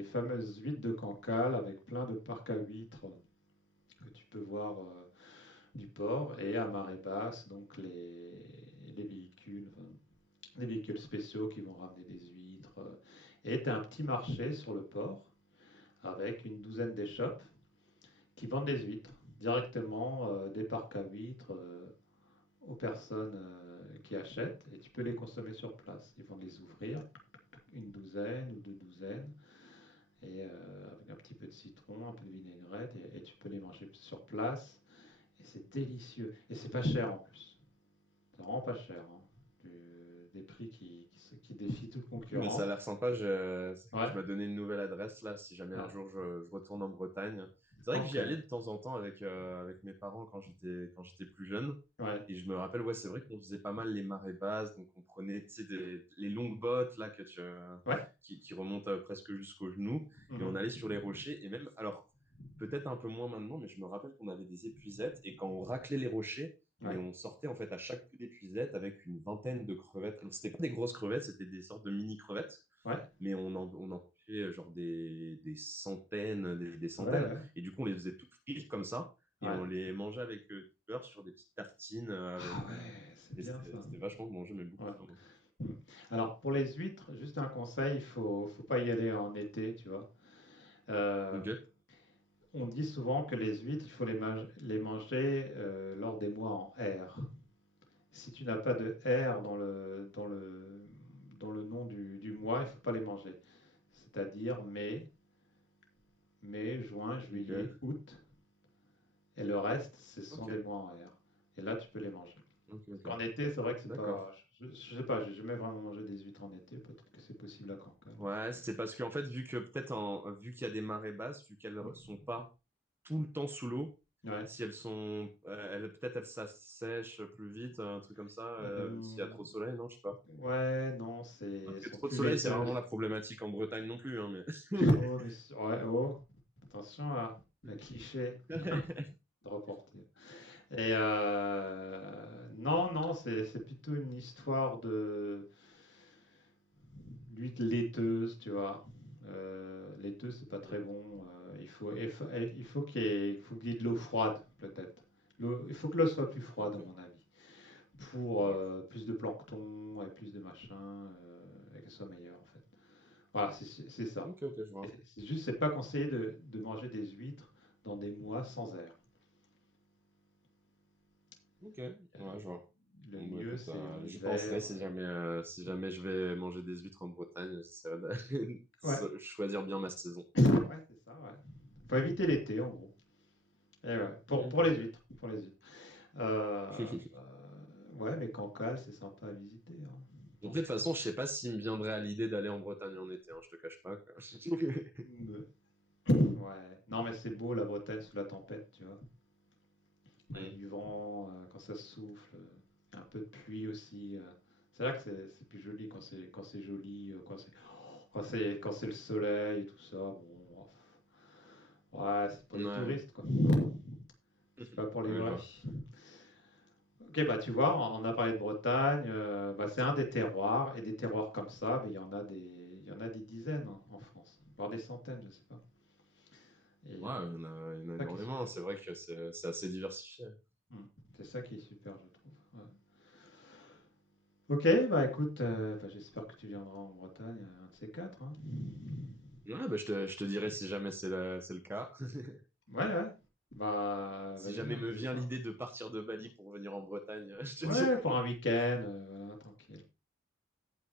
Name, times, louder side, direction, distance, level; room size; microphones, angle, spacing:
voice 1, 0.0-3.2 4.0-10.0 10.5-15.2 15.6-17.5 18.4-21.9 22.6-27.0 27.7-37.5 38.4-39.2 39.6-42.6 43.9-44.1 45.7-45.9 47.9-48.3 52.0-52.2 57.9-58.0 60.3-61.0 62.4-62.5 66.8-67.0 72.8-73.0 77.0-77.4 79.4-79.6 82.4-84.0 84.8-91.5 92.5-97.3 98.1-103.6 103.9-105.1 106.4-108.2 109.4-111.1 111.6-112.3 113.0-114.3 114.6-118.3 121.8-122.0 124.2-124.5 128.6-129.3 130.3-132.7 134.8-136.1 136.7-137.3 137.7-138.4 138.7-138.8 139.4-146.2 146.9-154.9 155.4-162.4 162.9-164.3 165.2-167.5 167.8-168.9 173.0-174.8 175.6-175.7 178.8-179.0 180.3-182.9 183.8-184.9 185.2-186.9 187.4-190.3 195.1-195.4 196.1-199.0 200.3-202.6 202.9-204.3 204.8-214.0 214.8-216.4 217.0-225.6 226.3-226.5 226.8-227.2 228.1-228.3 230.7-230.9 231.2-232.7 233.0-233.8 234.5-239.4 242.7-243.1 243.5-245.2 247.6-249.8, left 1 dB, 70° left, 2.8 m, -37 dB
voice 2, 42.3-47.5 47.8-51.7 52.3-57.8 58.4-62.0 62.6-66.5 66.8-72.6 73.2-74.0 74.3-77.3 77.6-78.1 78.5-79.1 79.4-82.9 83.4-85.2 91.3-91.6 107.3-107.7 110.3-110.6 112.7-113.2 113.9-114.2 118.2-122.5 123.0-123.9 124.5-130.2 131.6-134.9 138.5-139.1 150.5-150.7 156.6-156.7 158.4-158.6 164.2-164.9 171.6-172.6 173.1-180.2 184.4-184.7 186.7-187.1 190.4-195.0 200.3-200.6 212.5-213.0 214.6-214.7 215.1-215.4 227.0-230.3 239.5-242.4 244.4-247.9, equal, 10° right, 1.1 m, -40 dB
17.5 x 6.0 x 3.1 m
head